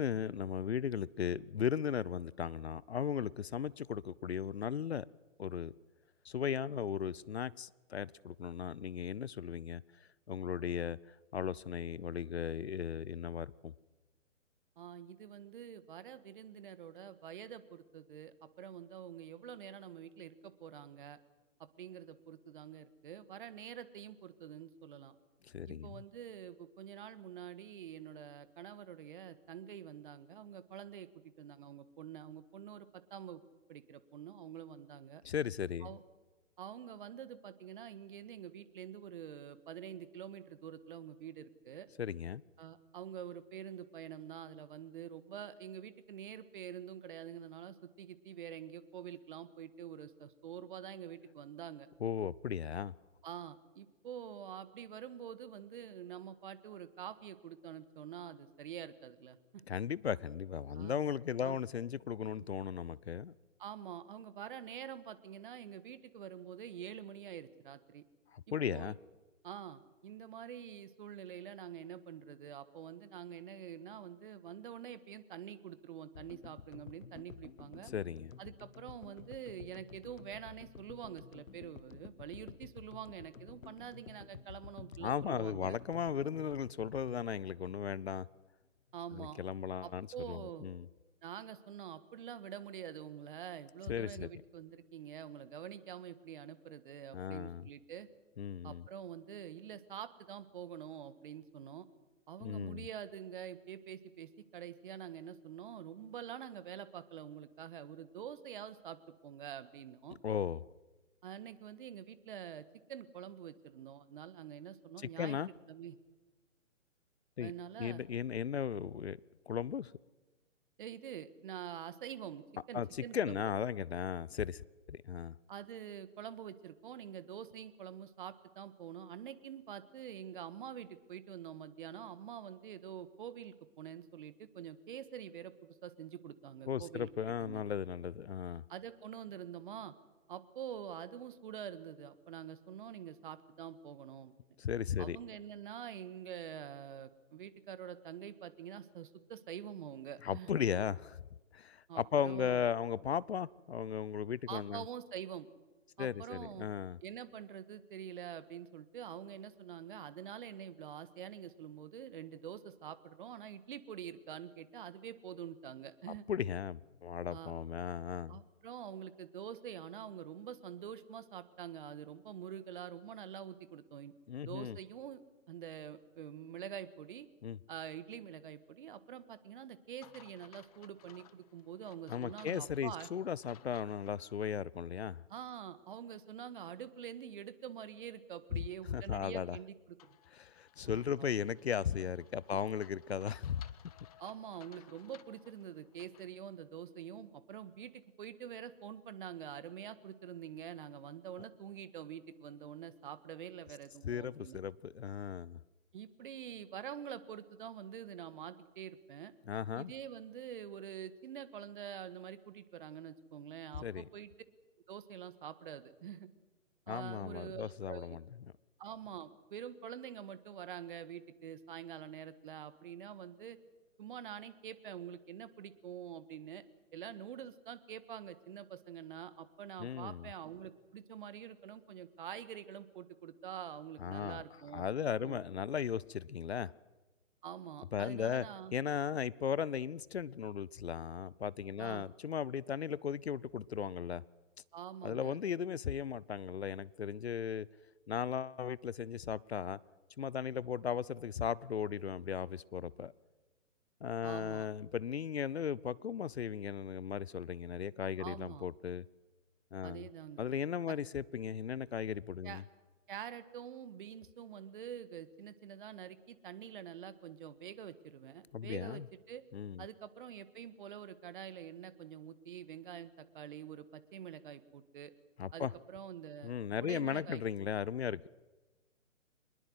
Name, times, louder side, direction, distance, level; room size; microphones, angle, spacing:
voice 1, 0.0-5.1 5.4-5.7 6.2-9.8 10.3-11.0 11.3-13.7 25.5-25.9 35.2-35.9 42.0-42.4 52.0-52.9 59.7-63.3 68.3-68.9 77.9-78.4 85.0-88.3 89.1-90.9 93.9-94.3 97.1-97.7 98.4-98.8 102.4-102.9 110.2-110.6 115.2-115.5 117.4-117.5 117.8-119.2 119.5-119.9 122.7-125.4 136.7-138.6 144.6-145.2 150.2-151.2 151.5-154.8 156.0-157.0 166.3-168.4 174.3-174.8 177.4-177.6 182.1-185.2 188.9-189.6 190.3-193.6 204.0-205.6 209.5-209.9 213.8-214.1 216.9-218.5 229.8-230.3 234.0-234.4 234.7-236.7 237.9-238.5 238.7-244.2 245.0-247.7 248.1-249.8 250.2-253.1 254.0-259.0 259.7-260.0 260.4-262.6 268.5-269.0 269.5-269.8 275.4-275.7 276.4-278.3, left 8 dB, 55° left, 0.7 m, -37 dB
voice 2, 14.8-21.2 21.6-25.1 25.7-31.1 31.4-33.4 33.7-35.2 35.8-36.0 36.6-41.9 42.6-51.9 53.2-59.6 60.7-61.0 61.4-61.6 62.4-62.5 63.6-68.0 68.5-68.9 69.4-77.9 78.4-85.8 88.9-89.4 89.8-90.7 91.2-98.1 98.6-101.9 102.3-110.2 111.2-115.4 115.7-116.0 117.4-118.0 120.8-123.4 125.5-137.1 137.4-137.6 138.7-139.9 140.3-144.3 145.0-150.5 151.9-152.6 154.5-155.5 156.0-156.7 157.0-166.3 167.3-167.5 168.3-174.1 174.5-175.2 175.5-177.3 177.7-183.1 185.3-190.2 190.9-191.3 192.0-192.1 194.2-204.6 205.9-209.3 209.8-214.3 214.9-216.3 216.9-218.2 218.8-223.6 224.0-226.6 226.9-235.4 237.4-238.8 241.8-242.1 244.7-245.4 254.2-254.7 258.2-258.7 259.8-260.5 262.4-262.6 263.1-269.4 269.8-275.1 275.5-276.5 276.8-277.4, right 9 dB, 40° right, 1.6 m, -46 dB
sound 1, 76.1-88.5, left 6 dB, 85° left, 1.0 m, -52 dB
sound 2, 180.0-184.5 185.0-185.1 190.0-196.3, left 12 dB, 30° left, 1.0 m, -61 dB
24.5 x 21.0 x 8.0 m
figure-of-eight pair, 140°, 39 cm